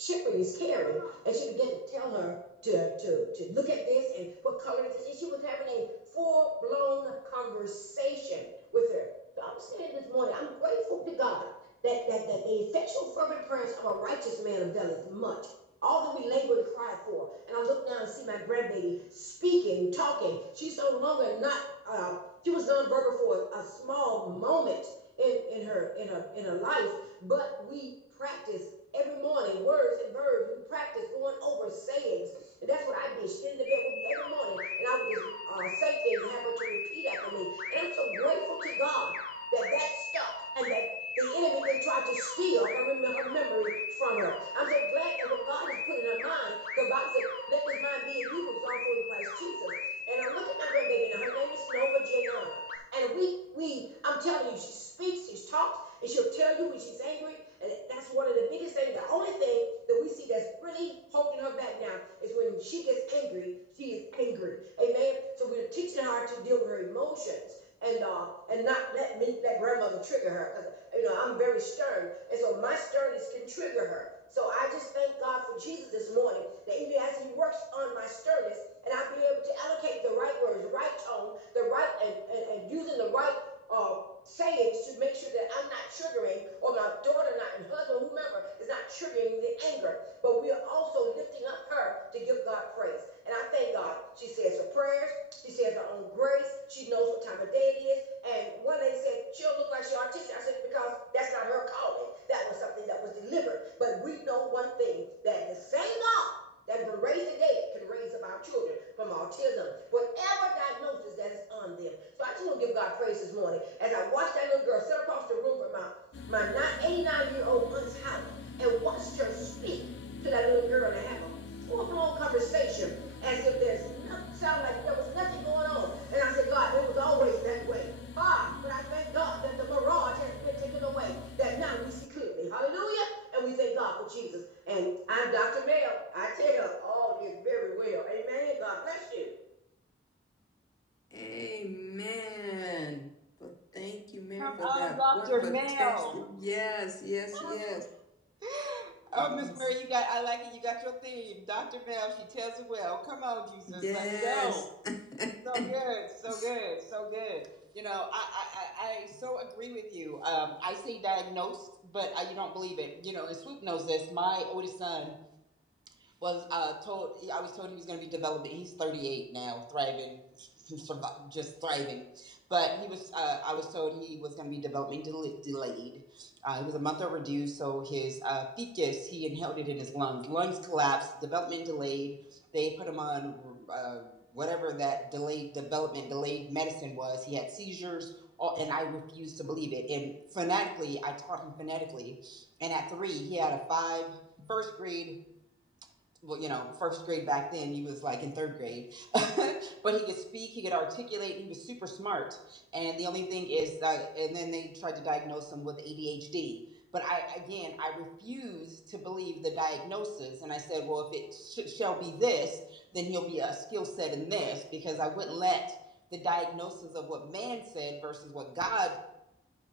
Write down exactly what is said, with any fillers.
ship is carrying, and she began to tell her to, to, to look at this and what color is this. She was having a full-blown conversation with her. So I'm saying this morning, I'm grateful to God that, that, that the effectual fervent prayers of a righteous man availeth much. All that we labor and cry for. And I look down and see my grandbaby speaking, talking. She's no longer not, uh, she was nonverbal for a, a small moment in, in her in her in her life, but we practice every morning, words and verbs. We practice going over sayings. And that's what I did. She did in the bed with me every morning. And I would just uh, say things and have her to repeat after me. And I'm so grateful to God that that stuck and that the enemy didn't try to steal her memory from her. I'm so glad that what God has put in her mind, the Bible said, let this mind be in you who's also in Christ Jesus. And I'm looking at my grandbaby now. Her name is Nova Jayana. And we, we, I'm telling you, she speaks, she talks, and she'll tell you when she's angry. And that's one of the biggest things. The only thing that we see that's really holding her back now is when she gets angry, she is angry. Amen. So we're teaching her to deal with her emotions and uh, and not let me let grandmother trigger her. Because you know I'm very stern, and so my sternness can trigger her. So I just thank God for Jesus this morning that even as He works on my sternness, and I'll be able to allocate the right words, the right tone, the right and and, and using the right uh, sayings to make sure that I'm not triggering, or my daughter, not and husband, whomever is not triggering the anger. But we are also lifting up her to give God praise. And I thank God. She says her prayers. She says her own grace. She knows what time of day it is. And one lady said, she'll look like she's autistic. I said, because that's not her calling. That was something that was delivered. But we know one thing, that the same God that can raise the dead can raise up our children from autism. Whatever diagnosis that is on them. So I just want to give God praise this morning. As I watched that little girl sit across the room from my, my eighty-nine-year-old aunt's house and watched her speak to that little girl and have a full-blown conversation as if there's nothing, sound like there was nothing going on. And I said, God, it was always that way. Ah, but I thank God that the mirage has been taken away, that now we see clearly. Hallelujah. And we thank God for Jesus. And I'm Doctor Mel. I tell all is very well. Amen. God bless you. Amen. Well, thank you, Mary, for that. Doctor Mel. Yes, yes, yes. Oh, Miss Mary, you got, I like it. You got your theme. Doctor Mel, she tells it well. Come on, Jesus. Yes. Let's go. So good, so good, so good. You know, I, I, I so agree with you. Um, I say diagnosed, but I, you don't believe it. You know, and Swoop knows this. My oldest son was uh, told, I was told he was going to be developing. He's thirty-eight now, thriving, just thriving. But he was, uh, I was told he was going to be developmentally delayed. Uh, he was a month overdue, so his uh, fecus, he inhaled it in his lungs. Lungs collapsed, development delayed. They put him on uh, whatever that delayed development, delayed medicine was. He had seizures, all, and I refused to believe it. And phonetically, I taught him phonetically. And at three, he had a five, first grade, well, you know, first grade back then, he was like in third grade. But he could speak, he could articulate, he was super smart. And the only thing is that, and then they tried to diagnose him with A D H D. But I, again, I refused to believe the diagnosis. And I said, well, if it sh- shall be this, then he'll be a skill set in this, because I wouldn't let the diagnosis of what man said versus what God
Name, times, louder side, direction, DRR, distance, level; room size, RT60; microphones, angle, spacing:
voice 1, 0.0-2.3 2.6-5.8 6.1-8.5 8.7-9.0 9.4-11.5 11.8-15.4 15.8-21.6 21.8-22.1 22.4-24.8 25.2-27.9 28.2-28.6 28.9-32.2 32.6-39.1 39.5-40.3 40.5-40.8 41.2-43.7 43.9-47.2 47.5-49.7 50.1-52.6 52.9-63.5 63.8-67.4 67.8-78.6 78.8-83.3 83.7-83.9 84.3-89.9 90.2-93.0 93.2-95.1 95.4-98.0 98.2-106.3 106.7-115.9 116.3-118.2 118.6-119.8 120.2-121.2 121.7-127.9 128.2-131.1 131.4-133.1 133.3-134.4 134.7-139.3, right 2 dB, 85° right, -1 dB, 1.0 m, -31 dB
sound 1, 33.7-52.8, left 5 dB, 50° left, 0.8 m, -38 dB
sound 2, 116.1-132.1, left 4 dB, 90° left, 0.5 m, -44 dB
voice 2, 141.1-143.1 143.4-145.5 145.8-147.8 149.3-149.6 153.7-154.6 154.8-155.7 156.3-156.5, left 2 dB, 20° left, 4 dB, 0.7 m, -37 dB
voice 3, 144.4-146.1 147.3-147.6 148.4-154.6 155.5-157.5 157.7-165.2 166.2-182.2 182.5-188.1 188.4-195.2 196.2-206.6 206.9-215.6 216.1-219.0, right 2 dB, 25° right, 6 dB, 0.6 m, -34 dB
12.0 x 6.0 x 3.0 m, 0.85 s
head